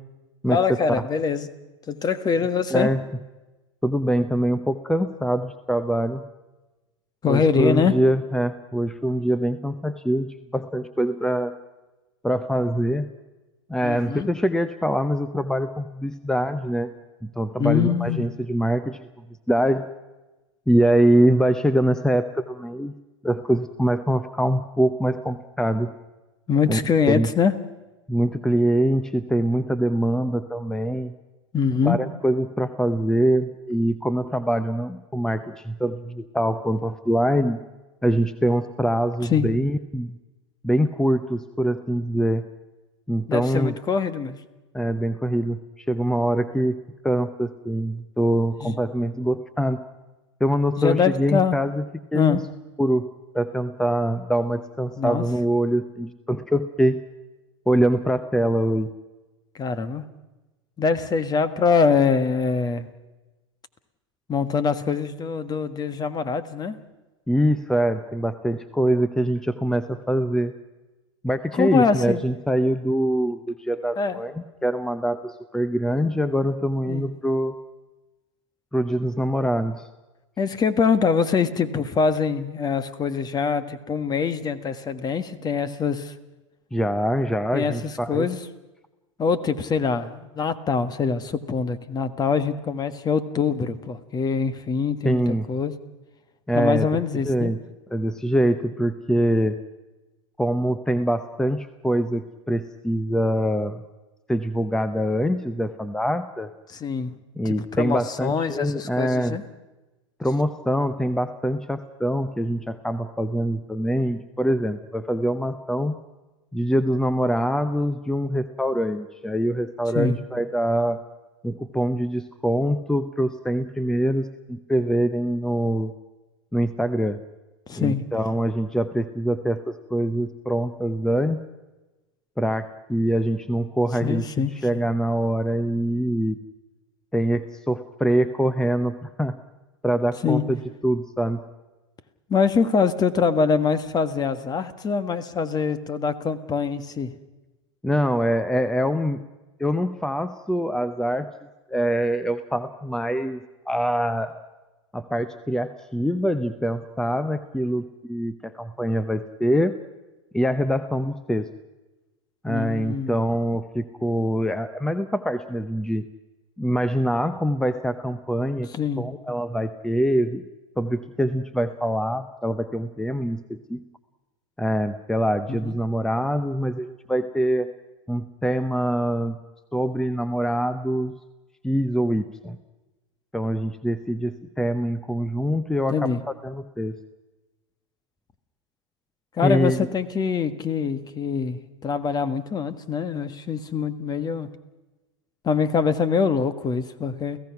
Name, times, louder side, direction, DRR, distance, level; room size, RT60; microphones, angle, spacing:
voice 1, 0.5-1.5 1.9-2.9 7.2-7.9 13.8-14.3 17.6-18.3 26.5-27.5 31.5-32.0 39.3-39.5 43.3-44.4 48.6-48.8 50.8-51.6 52.1-52.4 55.0-55.2 59.5-60.0 60.8-62.9 64.3-66.8 71.5-72.2 74.0-74.2 76.9-77.0 80.4-86.1 87.5-88.4 89.2-95.7 96.5-97.5 106.7-107.1 107.4-109.4 119.9-120.2 127.7-128.0 134.0-134.5 140.2-140.4 142.3-147.1 162.5-163.2 168.7-169.1 175.5-175.7 185.9-186.2 189.4-194.5 195.4-197.4, left 5 dB, 25° left, 12 dB, 1.5 m, -24 dB
voice 2, 2.7-3.0 3.8-6.2 7.3-11.6 12.2-13.1 13.7-16.9 17.2-19.0 19.5-19.9 20.7-22.9 23.2-25.9 26.7-26.8 27.1-27.3 28.1-31.1 31.8-37.6 38.0-40.2 40.6-42.5 43.1-43.7 44.7-46.8 47.0-49.8 50.4-51.8 52.1-52.4 52.8-53.1 53.3-57.0 57.7-58.9 67.3-70.5 71.2-77.6 78.7-79.9 86.7-88.3 95.0-95.5 96.5-97.6 97.9-99.6 100.4-103.8 104.3-106.5 107.4-109.4 110.2-116.0 116.5-121.0 121.4-125.9 126.5-127.2 127.7-131.4 132.4-134.3 134.6-136.4 137.1-139.4 139.8-140.6 140.8-141.4 147.8-149.2 149.6-151.3 151.7-154.3 154.9-159.8 160.3-161.5 162.4-166.1 166.6-170.4 170.8-173.8 174.6-177.7 178.1-179.4 179.7-181.1 181.6-182.6 183.3-186.1 186.4-187.0 189.4-189.9, equal, 5° left, 11 dB, 0.9 m, -24 dB
29.5 x 16.5 x 5.9 m, 1.1 s
hypercardioid pair, 95°, 16 cm